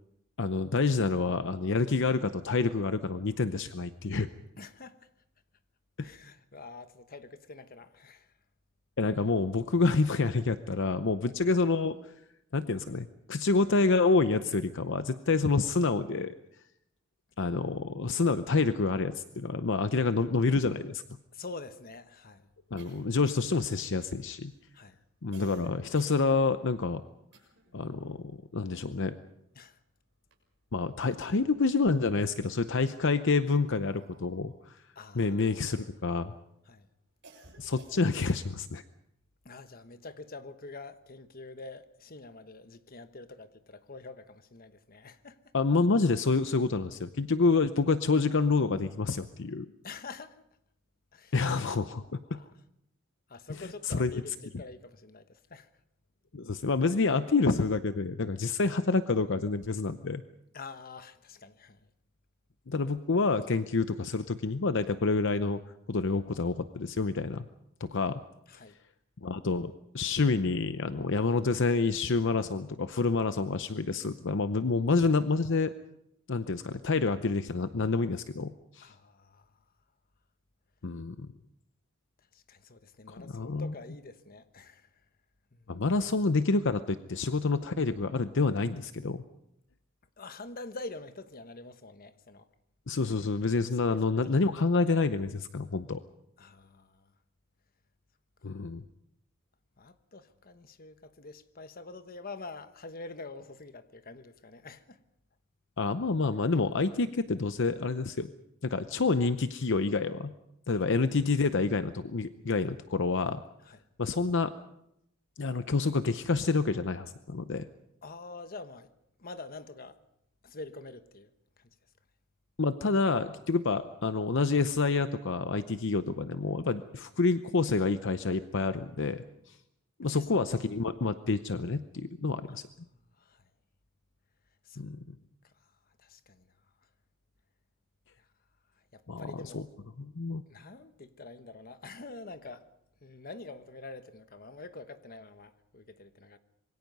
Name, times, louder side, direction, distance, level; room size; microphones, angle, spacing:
voice 1, 0.4-4.3 6.0-6.1 9.0-12.0 12.5-16.4 17.4-21.0 22.7-24.5 25.2-27.0 27.7-29.1 30.7-34.8 35.1-36.3 37.6-38.8 45.5-49.7 51.3-52.2 53.5-54.2 54.5-54.6 56.3-60.2 62.7-65.6 65.9-67.5 67.8-68.2 69.2-75.7 76.3-78.9 80.8-81.3 83.1-83.7 85.7-89.2 92.9-96.0 98.4-98.8 105.8-108.3 108.6-110.3 110.7-113.4 114.0-114.5 115.4-117.7 122.6-129.6 130.0-132.6 134.8-135.2 139.1-139.6 140.0-140.4, left 3 dB, 60° left, 0.7 m, -28 dB
voice 2, 4.6-5.0 6.0-8.3 21.3-22.5 24.7-25.0 29.5-29.8 34.9-35.8 36.7-36.9 39.4-45.4 49.8-50.4 51.1-51.4 52.3-52.5 53.3-55.7 60.5-61.8 68.5-68.8 78.8-79.5 82.3-84.9 85.5-85.8 90.2-92.5 93.9-94.0 96.4-97.1 99.8-105.0 110.7-110.8 113.7-113.8 118.0-118.9 119.2-120.0 120.4-121.3 121.6-121.7 130.1-130.2 133.2-133.4 134.6-134.8 135.4-135.5 136.0-136.5 138.9-139.6 140.5-142.7 143.0-146.4, left 3 dB, 45° left, 1.2 m, -46 dB
sound 1, 21.2-27.9 28.1-29.7 30.1-31.0 31.7-36.2 36.6-38.4, right 2 dB, 60° right, 6.5 m, -59 dB
26.0 x 23.0 x 5.4 m
head